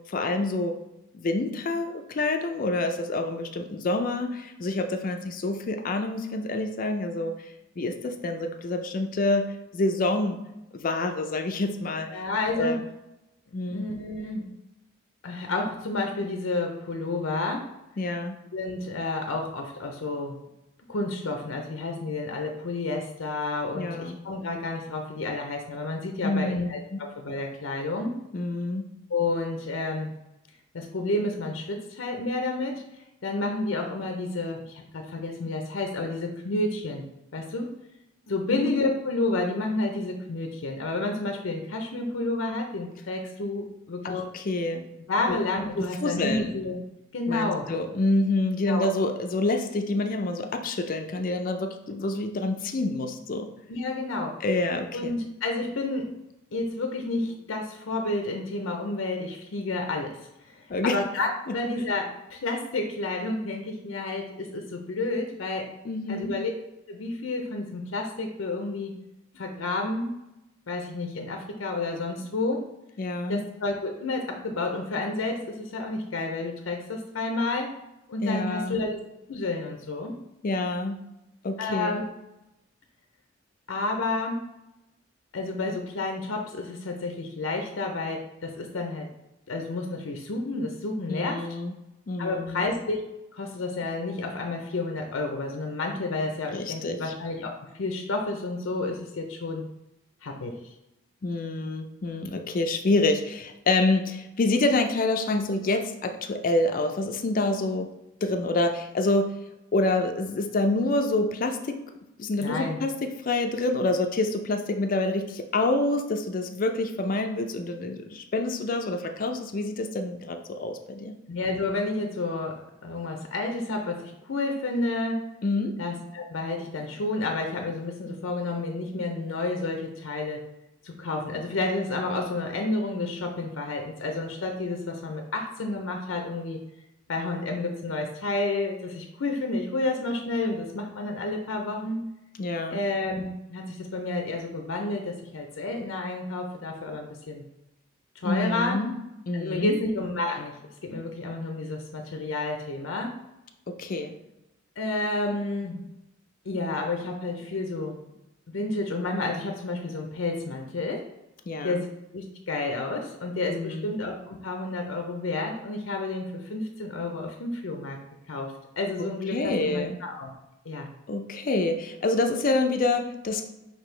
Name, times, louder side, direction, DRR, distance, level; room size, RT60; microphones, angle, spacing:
voice 1, 0.1-0.8 1.1-7.4 7.8-10.4 10.8-12.2 12.6-12.8 13.5-13.9 18.0-18.4 23.7-24.2 26.2-27.0 28.3-28.9 38.5-38.8 44.0-44.8 45.3-45.4 45.8-46.6 47.3-53.5 54.4-55.1 60.7-61.0 61.5-61.6 65.9-66.4 73.0-73.5 78.2-78.8 80.4-81.0 81.4-82.0 91.1-91.7 92.1-92.7 96.5-97.0 101.2-107.9 108.2-109.4 109.7-111.8 112.2-121.1 125.4-125.8 142.4-142.8 148.2-148.9 149.3-149.8 153.7-154.1 161.5-161.8 163.5-163.9 169.3-170.0 171.1-173.5, left 2 dB, 45° left, 6 dB, 0.4 m, -27 dB
voice 2, 12.1-12.8 13.6-14.4 15.2-17.7 18.5-20.4 20.9-28.1 29.1-30.1 30.7-32.8 33.2-37.1 37.3-37.7 38.3-44.2 45.1-46.8 47.1-47.7 48.7-48.9 53.7-54.4 54.9-56.1 56.5-60.2 60.4-65.7 66.1-66.5 66.9-68.9 69.3-70.1 70.7-72.6 73.3-77.7 78.1-79.0 79.3-80.1 81.6-82.1 83.7-84.4 85.3-89.1 89.5-91.5 92.2-93.0 93.3-99.6 100.2-100.6 112.4-112.8 121.3-125.2 125.8-130.4 130.8-136.6 137.1-142.0 142.7-147.4 148.1-148.8 149.3-150.6 150.8-153.1 154.8-155.8 156.4-158.0 158.5-161.0 161.6-168.0 168.3-170.3 170.7-170.9, left 2 dB, 90° left, 3 dB, 0.6 m, -30 dB
5.9 x 2.7 x 3.3 m, 0.93 s
head